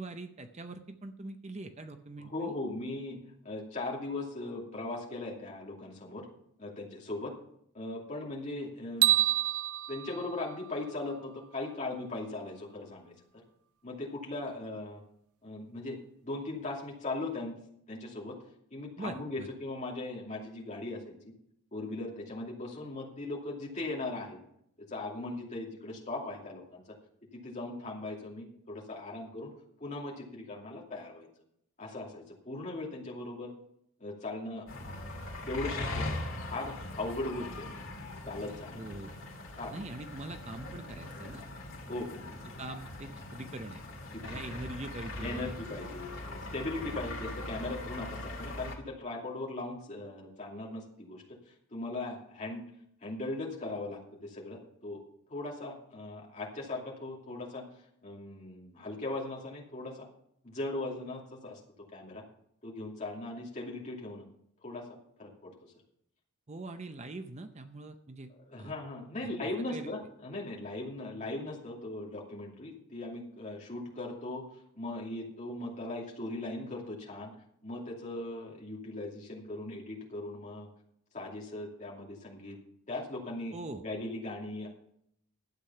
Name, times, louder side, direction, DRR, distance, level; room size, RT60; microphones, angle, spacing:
voice 1, 0.0-2.5 19.0-19.5 38.7-39.2 39.7-41.4 42.2-43.8 44.2-45.5 66.5-68.7 69.4-69.9 83.5-83.8, right 2 dB, 30° right, 8 dB, 0.6 m, -43 dB
voice 2, 2.2-3.2 3.4-6.3 6.6-7.3 7.7-9.1 9.9-13.1 13.8-15.0 15.4-17.5 17.9-18.4 18.7-21.2 21.7-24.4 24.8-26.8 27.3-29.5 29.8-31.3 31.8-33.5 34.0-34.7 35.5-37.7 38.3-38.9 39.5-39.8 41.9-42.4 44.1-44.6 45.2-51.4 51.7-52.6 53.0-55.0 55.3-57.6 58.0-60.1 60.4-61.6 61.9-62.2 62.6-64.2 64.6-64.9 65.2-65.5 68.3-74.4 74.7-77.3 77.6-80.7 81.1-82.6 82.9-83.5 83.8-84.7, left 2 dB, 35° left, -3 dB, 2.6 m, -39 dB
sound 1, 9.0-11.3, right 15 dB, 85° right, 0.4 m, -29 dB
sound 2, 34.7-48.8, left 2 dB, 60° left, 2.5 m, -41 dB
12.0 x 8.3 x 5.6 m, 0.72 s
head